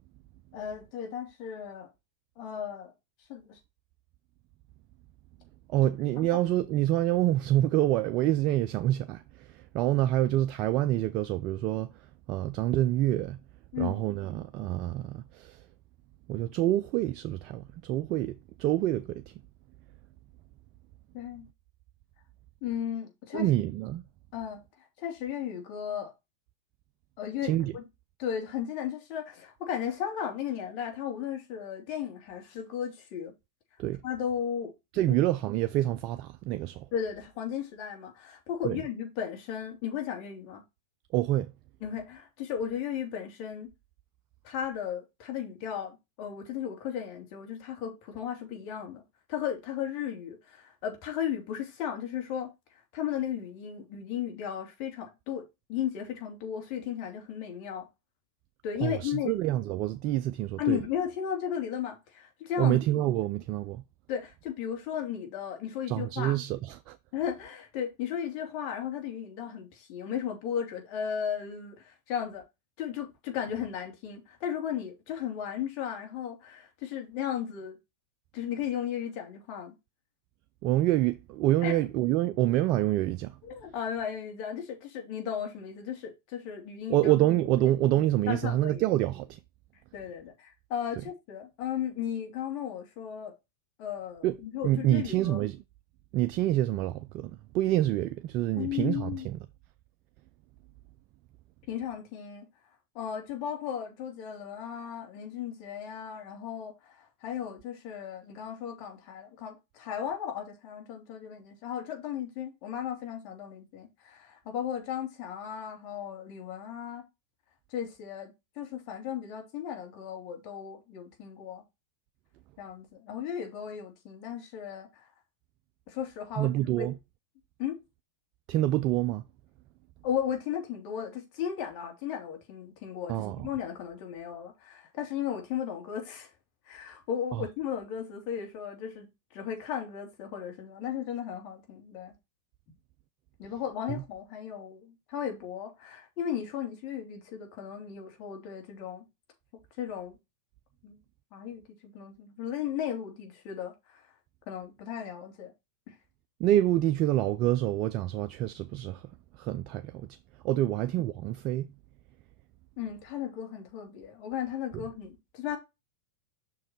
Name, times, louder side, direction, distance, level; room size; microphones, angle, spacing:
voice 1, 0.5-1.9 2.4-2.9 3.3-3.6 6.3-6.4 13.7-14.0 21.1-21.5 22.6-23.5 24.3-24.6 25.0-26.1 27.2-27.8 28.2-33.3 34.0-34.7 36.9-40.6 41.8-43.7 44.4-49.0 49.3-52.5 52.9-55.4 55.7-57.9 58.6-59.4 60.6-62.8 64.1-66.3 67.1-72.4 72.8-77.7 78.3-79.7 81.6-81.8 83.4-87.1 87.6-87.7 88.3-88.8 89.9-93.3 93.8-95.4 98.6-99.3 101.7-102.5 102.9-117.0 117.7-121.6 122.6-125.0 125.9-126.5 126.8-126.9 127.6-127.8 130.0-136.3 136.7-142.1 143.4-149.0 149.8-150.2 150.8-151.0 151.3-154.0 154.5-155.5 155.9-156.0 160.7-160.8 162.8-165.6, left 9 dB, 50° left, 3.0 m, -35 dB
voice 2, 5.7-13.4 13.8-15.6 16.3-19.3 23.3-24.0 27.4-27.8 33.8-34.0 34.9-36.9 38.6-38.8 41.1-41.5 58.8-60.8 62.6-63.8 65.9-67.0 80.6-83.4 86.9-89.4 94.2-94.4 94.6-95.6 96.1-99.4 126.4-126.9 128.5-129.2 133.1-133.5 137.3-137.5 143.9-144.0 156.4-159.1 159.4-160.1 160.4-161.7 164.7-164.8, right 14 dB, 50° right, 0.5 m, -27 dB
6.3 x 4.8 x 4.5 m
hypercardioid pair, 110°, 0 cm